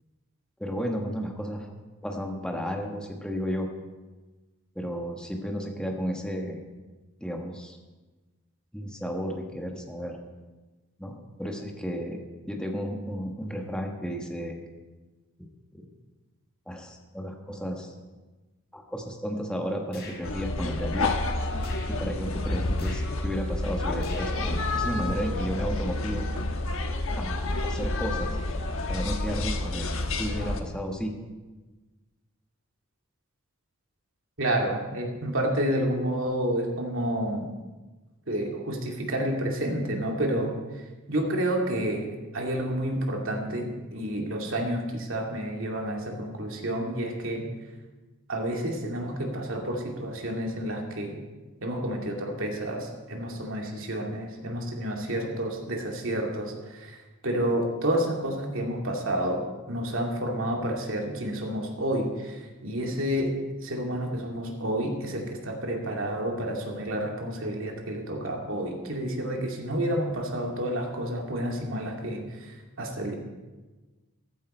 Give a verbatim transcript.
Pero bueno, bueno, las cosas pasan para algo, siempre digo yo, pero siempre uno se queda con ese, digamos, sabor de querer saber, ¿no? Por eso es que yo tengo un, un, un refrán que dice, haz no las cosas, haz cosas tontas ahora para que te rías cuando te rías y para que no te preguntes qué hubiera pasado si hubiera hecho esto. Es una manera en que yo me automotivo a hacer cosas para no quedarme con el qué hubiera pasado si. Claro, en parte de algún modo es como de justificar el presente, ¿no? Pero yo creo que hay algo muy importante y los años quizás me llevan a esa conclusión y es que a veces tenemos que pasar por situaciones en las que hemos cometido torpezas, hemos tomado decisiones, hemos tenido aciertos, desaciertos, pero todas esas cosas que hemos pasado nos han formado para ser quienes somos hoy. Y ese ser humano que somos hoy es el que está preparado para asumir la responsabilidad que le toca hoy. Quiere decir de que si no hubiéramos pasado todas las cosas buenas y malas que hasta el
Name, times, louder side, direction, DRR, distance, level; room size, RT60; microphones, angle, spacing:
voice 1, 0.6-1.7 2.0-3.7 4.7-6.6 7.2-7.8 8.7-10.2 11.0-14.6 15.4-15.9 16.7-17.9 18.7-21.1 21.9-26.3 27.2-28.4 28.9-31.2, equal, 5° left, 1 dB, 1.3 m, -33 dB
sound 1, 19.9-20.2 21.6-21.9 22.7-23.1 24.0-24.4, left 3 dB, 50° left, 3.3 m, -43 dB
sound 2, 20.2-30.6, left 2 dB, 65° left, 1.3 m, -29 dB
voice 2, 34.4-37.5 38.3-47.5 48.3-51.2 51.6-57.0 57.2-73.1, right 1 dB, 65° right, 1 dB, 2.5 m, -30 dB
14.5 x 13.5 x 4.4 m, 1.2 s
head